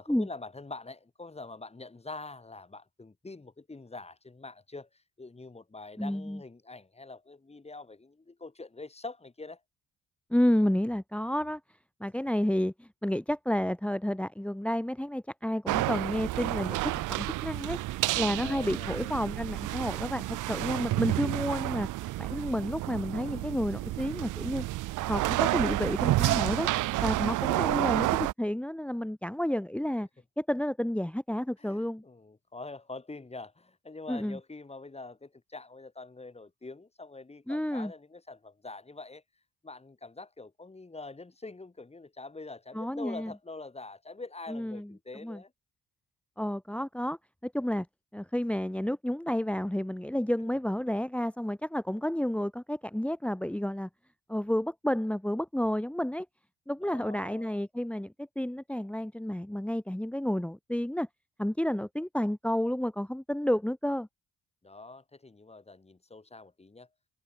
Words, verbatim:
Không biết là bản thân bạn ấy, có bao giờ mà bạn nhận ra là bạn từng tin một cái tin giả trên mạng chưa? Ví dụ như một bài đăng Ừm. hình ảnh hay là một cái video về cái những cái câu chuyện gây sốc này kia đấy? Ừm, mình nghĩ là có đó. Mà cái này thì mình nghĩ chắc là thời thời đại gần đây, mấy tháng nay chắc ai cũng cần nghe tin là những cái thực phẩm chức năng ấy, là nó hay bị thổi phồng trên mạng xã hội đó bạn. Thật sự nha, mình mình chưa mua nhưng mà bản thân mình lúc mà mình thấy những cái người nổi tiếng mà, kiểu như, họ cũng có cái địa vị trên mạng xã hội đó, và họ cũng hay làm những cái việc thiện nữa, nên là mình chẳng bao giờ nghĩ là cái tin đó là tin giả cả, thực sự luôn. Ừm, khó khó tin nhỉ? Thế nhưng Ừm, mà nhiều ừm. khi mà bây giờ cái thực trạng bây giờ toàn người nổi tiếng, xong rồi đi quảng cáo Ừm. cho những cái sản phẩm giả như vậy ấy, bạn cảm giác, kiểu, có nghi ngờ nhân sinh không? Kiểu như là, chả bây giờ chả biết Có đâu là nha. thật, đâu là giả, chả biết ai là người tử Ừm, tế đúng nữa rồi. ấy. Ờ, có, có. Nói chung là, ờ, khi mà nhà nước nhúng tay vào thì mình nghĩ là dân mới vỡ lẽ ra, xong rồi chắc là cũng có nhiều người có cái cảm giác là bị, gọi là, ờ, vừa bất bình mà vừa bất ngờ giống mình ấy. Đúng là thời đại Đó. này khi mà những cái tin nó tràn lan trên mạng mà ngay cả những cái người nổi tiếng nè, thậm chí là nổi tiếng toàn cầu luôn mà còn không tin được nữa cơ. Đó, thế thì nhưng mà giờ nhìn sâu xa một tí nhá.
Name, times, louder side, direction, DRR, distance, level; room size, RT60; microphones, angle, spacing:
voice 1, 0.0-9.6 18.3-19.1 31.6-39.2 39.6-45.5 56.8-57.5 64.6-66.9, left 3 dB, 20° left, 6.7 m, -45 dB
voice 2, 6.0-6.4 10.3-11.6 12.0-21.9 22.2-24.6 25.1-26.7 27.0-30.1 30.4-32.0 34.1-34.4 37.5-37.9 42.7-43.3 44.5-44.9 45.2-45.4 46.4-47.2 47.4-47.9 48.1-53.9 54.3-56.3 56.7-61.1 61.4-64.1, left 1 dB, 5° left, 2.0 m, -30 dB
sound 1, 15.7-28.3, right 17 dB, 90° right, 1.0 m, -30 dB
open air
cardioid pair, 90°, 30 cm